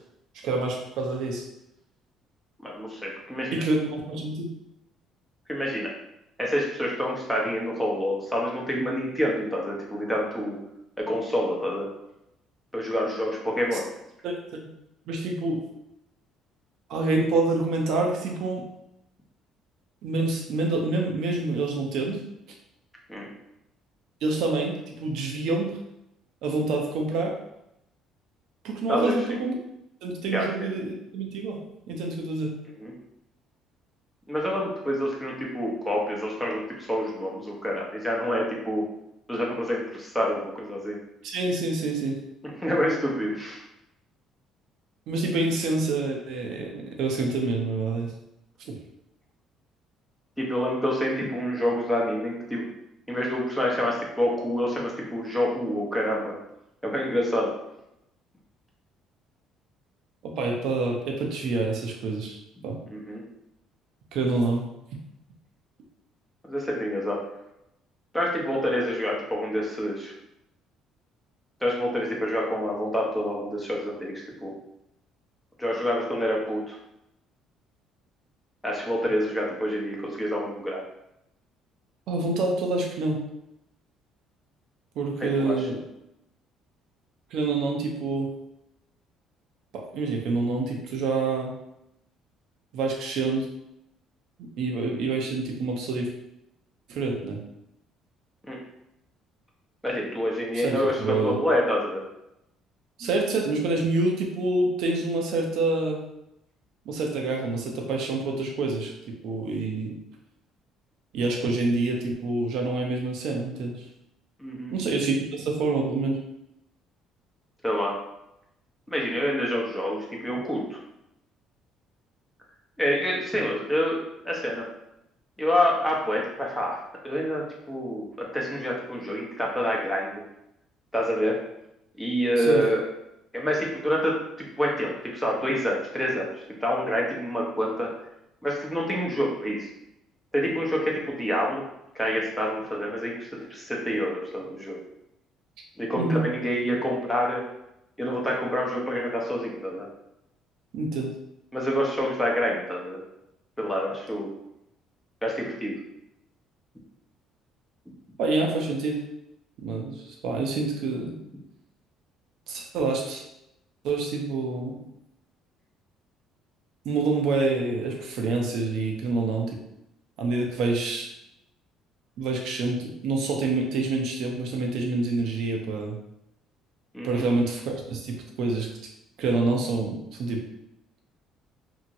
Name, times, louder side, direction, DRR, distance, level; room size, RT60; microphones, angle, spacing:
voice 1, 0.3-1.4 3.5-4.5 13.7-13.8 14.2-14.4 15.1-15.6 16.9-18.6 20.0-22.2 24.2-25.8 26.4-27.4 28.6-29.6 30.0-31.6 31.9-32.5 41.2-42.2 45.1-48.1 48.7-48.8 60.2-62.8 64.1-64.7 82.1-83.2 85.0-85.8 87.3-88.3 89.7-91.5 92.7-93.5 94.4-96.1 96.9-97.4 100.5-101.4 103.0-106.0 106.9-108.9 109.2-110.0 111.1-113.8 114.7-116.2 132.4-132.7 146.0-146.2 150.7-151.1 158.2-159.0 159.6-161.2 162.5-163.2 163.8-164.8 166.8-169.6 170.2-171.1 172.2-176.0 177.0-178.7 179.2-180.4, right 3 dB, 70° right, 2 dB, 0.6 m, -27 dB
voice 2, 2.6-3.6 5.5-5.9 6.4-10.6 11.0-11.9 12.7-13.9 23.1-23.3 28.9-29.2 30.3-30.5 32.8-32.9 34.3-38.9 39.3-41.0 42.4-43.6 50.4-52.6 53.1-56.3 56.8-57.5 62.9-63.2 66.5-67.2 68.1-70.1 71.6-74.5 75.6-76.8 78.6-80.8 85.4-85.6 98.5-98.6 99.8-102.0 114.4-114.7 117.6-117.9 118.9-120.8 122.8-124.7 125.4-130.2 130.9-131.4 132.0-132.8 133.3-134.1 134.6-136.3 136.6-137.9 138.4-139.7 140.3-141.6 141.9-144.8 145.8-147.4 148.0-149.9 151.5-153.0 153.6-154.3 155.2-155.8 176.9-177.3, equal, 5° left, -3 dB, 0.7 m, -27 dB
2.8 x 2.7 x 2.6 m, 0.83 s
cardioid pair, 125°, 0 cm